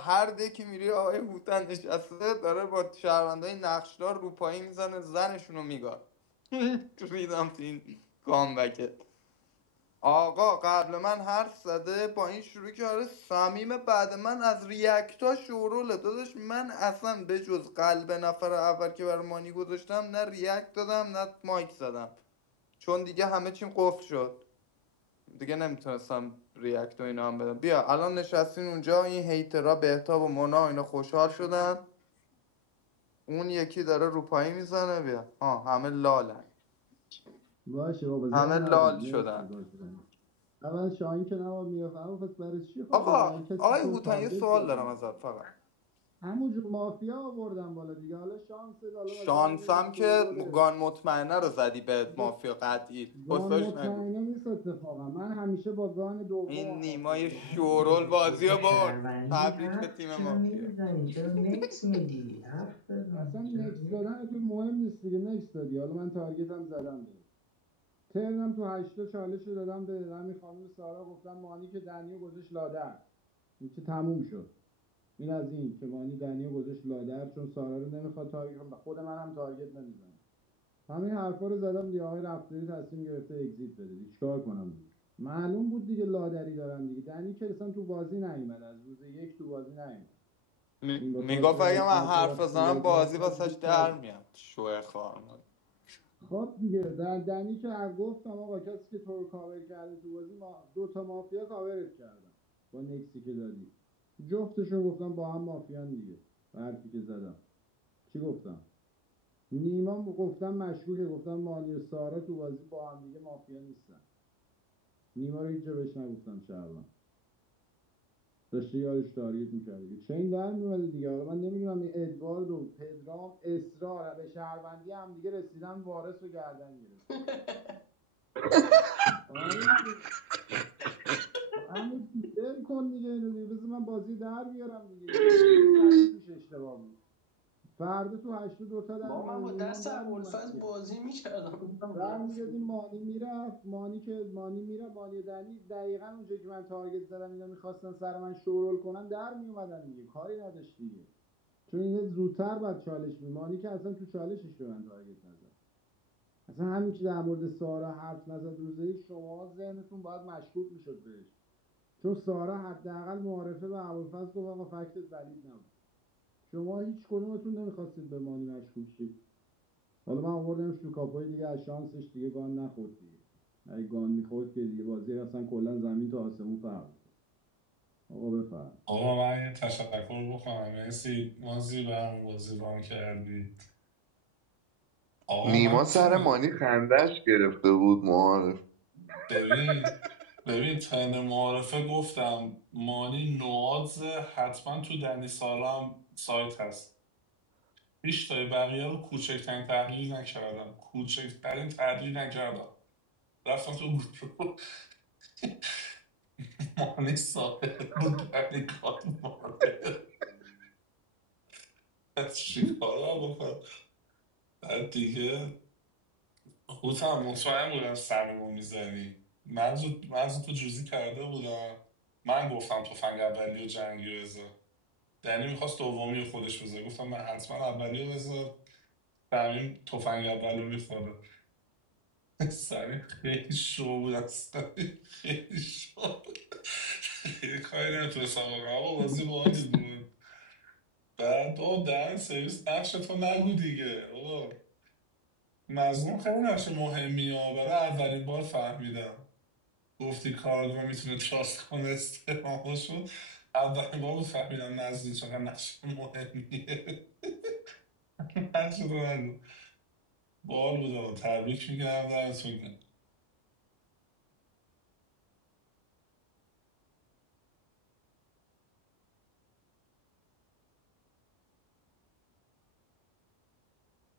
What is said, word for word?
هر دکی میری آقای هوتن نشسته داره با شهروندای نقشدار روپایی میزنه زنشونو میگار. ریدم تو این کامبکه. آقا قبل من حرف زده با این شروع کرده صمیم بعد من از ریاکتا شوروله. داداش من اصلا به جز قلب نفر اول که بر مانی گذاشتم نه ریاکت دادم نه مایک زدم، چون دیگه همه چیم قفل شد دیگه نمیتونستم ریاکت و اینا هم بدم. بیا الان نشستین اونجا این هیترها بهتاب و مونا اینا خوشحال شدن، اون یکی داره روپایی میزنه. بیا ها همه لالن، همه لال شدن. اول شاهین که نواب میرفت اما پس برای چی؟ آقا آقای هوتن یه سوال دارم ازت فقط. همونجور مافیا آوردن بالا دیگه، حالا شانس شانسم که گان مطمئنه رو زدی به مافیا قطعی. گان مطمئنه نیست اتفاقا، من همیشه با گان دوم. این نیمای شورول بازی رو برد. تبریک به تیم مافیا. چرا نکس میدی؟ اصلا نکس دادن تو مهم نیست دیگه، نکس دادی. حالا من تارگتم زدم دیگه. ترنم تو هشتا چالش رو دادم به همین خانم سارا، گفتم مانی که دنیو گذاشت لادر، این که تموم شد. این از این که مانی دنیو گذاشت لادر چون سارا رو نمیخواد تارگت کنه، خود منم تارگت نمیزنم. همین حرفا رو زدم دیگه. آقای رفتاری تصمیم گرفته اگزییت بده دیگه، چیکار کنم دیگه؟ معلوم بود دیگه لادری دارم دیگه. دنی که اصلا تو بازی نیومد، از روز یک تو بازی نیومد. میگفت اگه من حرف بزنم بازی واسش در میاد. شوه خواهم خب دیگه در دنی که هر گفتم آقا کسی که تو رو کاور کرده تو بازی ما دو تا مافیا کاورت کردم با نکسی که دادی، جفتشون گفتم با هم مافیان دیگه. حرفی که زدم چی گفتم؟ نیما گفتم مشکوکه، گفتم مانی و سارا تو بازی با هم دیگه مافیا نیستن. نیما رو هیچ جا بهش نگفتم شهروند، داشته یارش تارگت میکرد. چین در میومده دیگه. حالا من نمیدونم ادوارد و پدرام اصرار به شهروندی هم دیگه رسیدن، وارث رو گردن گرفت. همین دل کن دیگه اینو دیگه، بذار من بازی در بیارم دیگه. توش اشتباه بود. فردا تو هشت دو تا در ما من با دست ابوالفضل بازی میکردم. در میگردیم مانی میرفت، مانی که مانی میره مانی دنی دقیقاً اونجا که من تارگت زدم اینا میخواستن سر من شورول کنن در میومدن دیگه، کاری نداشت دیگه. چون این زودتر بعد چالش می مانی که اصلا تو چالشش به من تارگت نزد. اصلا همین که در مورد سارا حرف نزد روزه شما ذهنتون باید مشکوک میشد بهش، چون سارا حداقل معارفه به ابوالفضل گفت آقا فکتت ولید نبود. شما هیچ کدومتون نمیخواستید به مانی مشکوک شید. حالا من آوردمش تو کاپوی دیگه، از شانسش دیگه گان نخورد دیگه. اگه گان میخورد که دیگه بازی اصلا کلا زمین تا آسمون فرق. آقا بفرم. آقا من یه تشکر بکنم، مرسی مازی برام بازی ران کردید. نیما سر مانی خندش گرفته بود معارف. ببین ببین تن معارفه گفتم مانی نوازه، حتما تو دنی سارا هم سایت هست. هیچ تای بقیه رو کوچکترین تحلیل نکردم، کوچکترین تحلیل نکردم. رفتم تو گروه مانی ساخته بود دنی کار مانه از چی کارا بکن. بعد دیگه خودم مطمئن بودم سمیمو میزنی، منظور تو جوزی کرده بودم. من گفتم تو فنگ اولی و جنگی رو بذار، دنی میخواست دومی رو خودش بذار، گفتم من حتما اولی رو بذار، سمیم تو فنگ اولی رو میخوره. سمیم خیلی شو بود اصلا، خیلی شو خیلی کاری نمیتونستم بکنم. آقا بازی باحالی بود. بعد او دن سرویس نقش تو نگو دیگه. آقا مظلوم خیلی نقش مهمی ها، برای اولین بار فهمیدم. گفتی کارگاه میتونه تراست کنه استراماشو، اولین بار بود فهمیدم نزدی چقدر نقش مهمیه. نقش تو نگو. بال بود آقا، تبریک میگم درتون گرم.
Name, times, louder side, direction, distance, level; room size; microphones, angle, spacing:
voice 1, 0.0-6.0 6.5-8.0 8.3-8.9 10.0-22.1 22.9-24.3 25.4-31.8 33.3-36.4 38.3-39.4 42.9-43.3 43.6-45.5 49.1-53.9 56.5-58.9 59.3-59.7 60.0-60.6 90.8-95.4 239.4-239.6, left 9 dB, 80° left, 0.9 m, -29 dB
voice 2, 37.7-40.0 40.6-44.9 46.2-50.6 52.2-52.3 53.1-58.4 63.1-67.2 68.1-73.0 73.6-74.4 75.2-80.1 80.9-84.9 85.2-90.1 91.0-93.9 96.2-102.2 102.7-103.7 104.2-106.2 106.5-107.3 108.1-108.6 109.5-114.0 115.2-116.8 118.5-127.0 129.3-130.0 131.7-136.9 137.8-140.6 141.9-151.0 151.7-155.4 156.5-161.2 162.0-165.6 166.5-169.1 170.1-173.2 173.7-177.0 178.1-178.7 212.6-212.8, right 1 dB, 5° right, 0.5 m, -37 dB
voice 3, 57.3-64.0, left 3 dB, 20° left, 3.0 m, -34 dB
voice 4, 127.1-127.6 130.8-130.9 131.5-131.6 139.0-142.6, left 2 dB, 60° left, 2.1 m, -39 dB
voice 5, 128.4-129.8 130.1-130.6 131.1-131.3 135.1-136.1 185.4-188.6 189.1-189.3, right 10 dB, 85° right, 1.0 m, -23 dB
voice 6, 178.9-183.5 185.3-186.3 189.0-189.9 190.5-196.9 198.0-202.7 203.4-204.9 205.4-206.0 206.4-209.9 211.5-211.6 212.2-213.8 214.6-215.5 216.7-219.1 219.4-221.8 222.2-224.5 225.2-228.5 229.3-231.4 232.4-240.0 240.3-240.7 241.2-244.5 245.7-249.2 250.0-256.9 257.2-257.8 258.3-259.7 260.4-262.7, right 3 dB, 55° right, 1.5 m, -33 dB
10.5 x 6.1 x 2.4 m
omnidirectional pair, 1.3 m